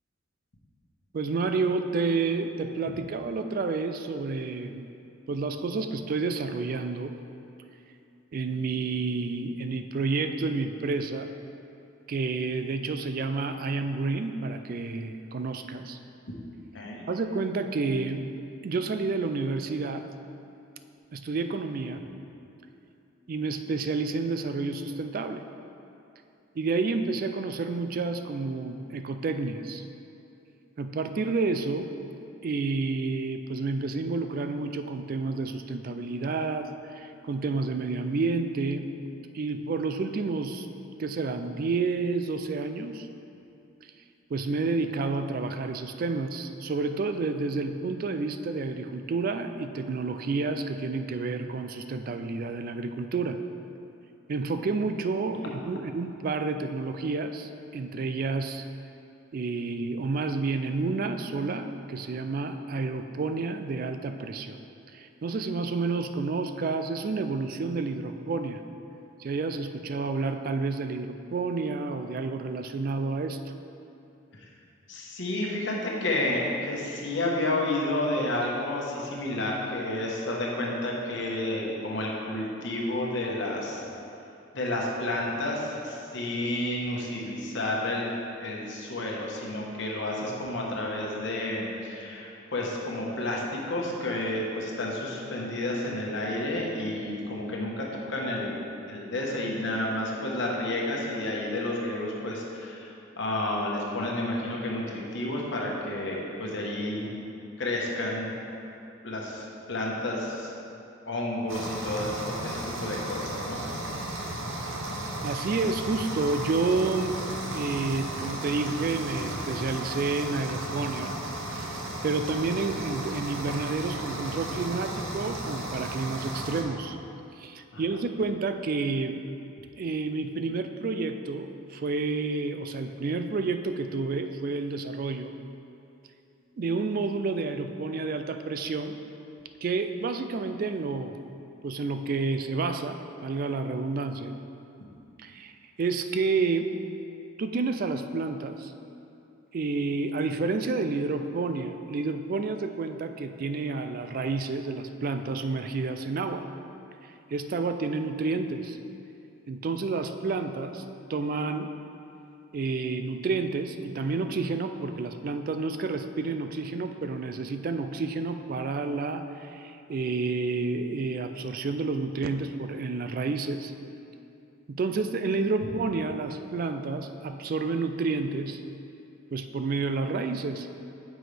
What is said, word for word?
Pues Mario, te, te platicaba la otra vez sobre pues, las cosas que estoy desarrollando en mi, en mi proyecto, en mi empresa, que de hecho se llama I Am Green, para que conozcas. Ok. Haz de cuenta que yo salí de la universidad, estudié economía y me especialicé en desarrollo sustentable. Y de ahí empecé a conocer muchas como ecotecnias. A partir de eso, eh, pues me empecé a involucrar mucho con temas de sustentabilidad, con temas de medio ambiente, y por los últimos, ¿qué serán? Diez, doce años, pues me he dedicado a trabajar esos temas, sobre todo de- desde el punto de vista de agricultura y tecnologías que tienen que ver con sustentabilidad en la agricultura. Me enfoqué mucho en un, en un par de tecnologías, entre ellas, eh, o más bien en una sola, que se llama aeroponía de alta presión. No sé si más o menos conozcas, es una evolución de la hidroponía. Si hayas escuchado hablar tal vez de la hidroponía o de algo relacionado a esto. Sí, fíjate que, que sí había oído de algo así similar, que es, haz de cuenta que como el cultivo de las de las plantas sin utilizar el, el suelo, sino que lo haces como a través de, pues como plásticos que pues están suspendidas en el aire y como que nunca tocan el, el de ese y nada más pues las riegas y de ahí de los riegos pues ah, les pones me imagino que nutritivos para que pues de ahí crezcan las plantas, hongos y todo eso, ese tipo de cosas, ¿no? Así es, justo. Yo, eh, como te dije, me especialicé en aeroponía, pero también en, en- en invernaderos con control climático, como para climas extremos. Y él se cuenta que eh, mi primer proyecto fue, o sea, el primer proyecto que tuve fue el desarrollo de un módulo de aeroponía de alta presión que básicamente en lo, pues en lo que se basa, valga la redundancia, es que tú tienes a las plantas, eh, a diferencia de la hidroponía, la hidroponía es de cuenta que tiene a las raíces de las plantas sumergidas en agua. Esta agua tiene nutrientes. Entonces las plantas toman eh, nutrientes y también oxígeno, porque las plantas no es que respiren oxígeno, pero necesitan oxígeno para la eh, eh, absorción de los nutrientes por, en las raíces. Entonces, en la hidroponía, las plantas absorben nutrientes pues por medio de las raíces.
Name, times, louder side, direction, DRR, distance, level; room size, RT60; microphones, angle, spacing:
voice 1, 1.1-4.9 5.3-7.1 8.3-11.3 12.1-16.0 17.1-18.3 18.6-20.1 21.1-22.0 23.3-25.4 26.6-29.8 30.8-31.9 32.4-38.9 39.3-40.7 41.0-43.1 44.3-53.4 54.3-58.6 59.3-64.6 64.9-68.6 69.2-73.4 115.2-117.3 117.5-121.1 121.4-121.7 122.0-127.0 127.3-129.2 129.8-135.3 136.6-139.0 139.6-141.1 141.6-144.3 145.2-145.5 145.8-146.7 147.4-148.7 149.5-156.4 157.0-158.8 159.5-160.8 161.1-161.7 162.5-173.7 174.7-178.6 179.3-180.7, right 3 dB, 45° right, 8 dB, 0.3 m, -30 dB
voice 2, 16.7-17.0 74.9-83.8 84.5-88.1 88.4-98.6 98.9-102.9 103.2-107.1 107.6-108.3 109.0-110.5 111.1-113.7 127.7-127.8, left 1 dB, 65° left, -2 dB, 1.2 m, -31 dB
sound 1, 111.5-126.6, right 1 dB, 85° right, 1.0 m, -35 dB
9.1 x 6.1 x 3.4 m, 2.7 s
head